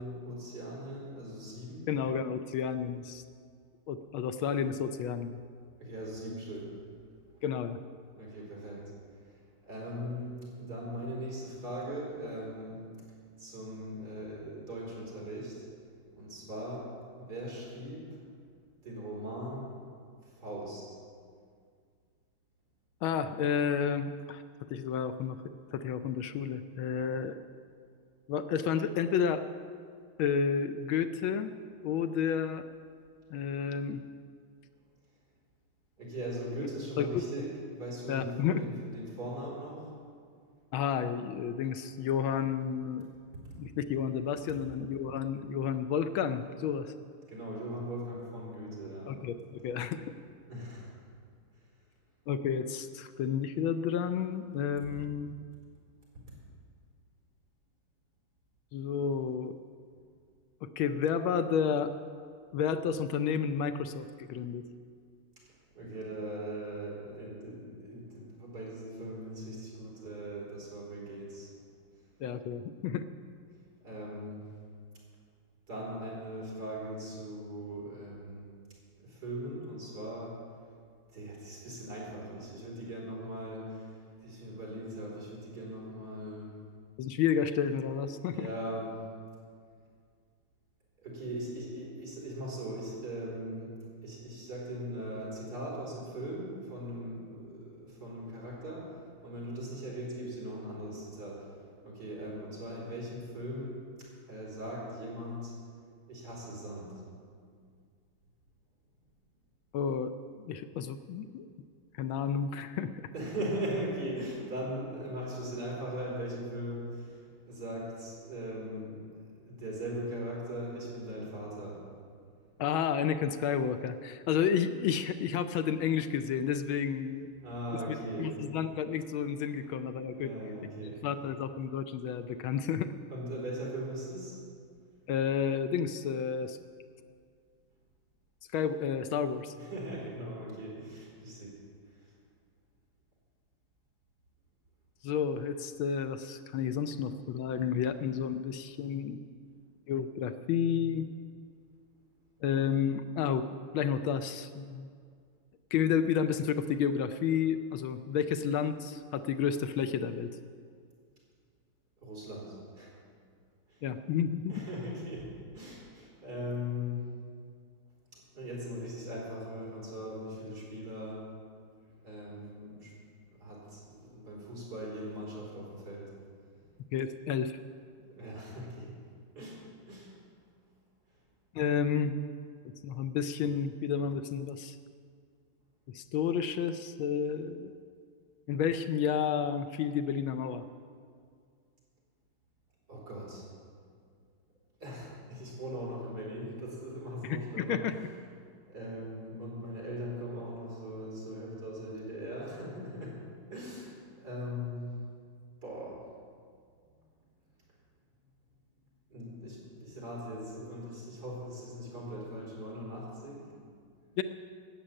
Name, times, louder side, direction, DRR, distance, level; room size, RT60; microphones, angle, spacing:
voice 1, 0.0-1.9 5.8-6.7 8.1-8.9 9.3-12.8 13.4-15.7 16.1-18.0 18.8-19.7 20.2-21.0 36.0-39.9 47.3-49.1 50.5-50.9 65.7-71.5 73.8-74.4 75.7-78.5 79.0-80.3 81.1-86.5 88.3-89.0 91.0-93.8 94.0-99.0 99.2-101.5 101.8-103.7 104.3-105.5 106.1-107.0 113.1-121.8 127.4-128.5 129.5-129.6 130.1-131.0 133.1-134.4 139.6-141.5 162.0-162.9 163.7-163.8 164.5-167.1 168.1-171.2 172.0-172.9 173.3-176.1 178.0-179.0 179.3-179.6 179.9-180.1 192.9-193.4 194.8-197.9 198.7-205.0 205.6-206.1 209.1-214.2, equal, 45° right, -5 dB, 4.6 m, -40 dB
voice 2, 1.9-3.2 3.9-5.4 7.4-7.8 23.0-24.4 24.7-25.4 25.7-27.4 28.3-29.4 30.2-31.5 31.8-32.6 33.3-34.0 37.0-37.3 38.1-38.6 40.7-43.1 43.6-46.9 49.1-50.0 52.3-55.3 58.7-59.5 60.6-61.9 62.5-64.6 72.2-73.0 87.0-88.5 109.7-110.1 110.4-111.4 112.0-113.1 122.6-127.3 128.2-130.3 131.0-132.9 135.1-136.6 138.5-139.5 145.0-149.2 149.9-151.1 152.4-153.5 153.7-154.9 155.7-160.3 163.8-164.5 176.9-177.6 181.5-182.1 182.8-184.8 185.9-187.7 188.5-190.6 197.2-198.1 214.2-214.3, left 7 dB, 80° left, 10 dB, 1.4 m, -31 dB
13.0 x 8.3 x 8.8 m, 2.1 s
omnidirectional pair, 2.3 m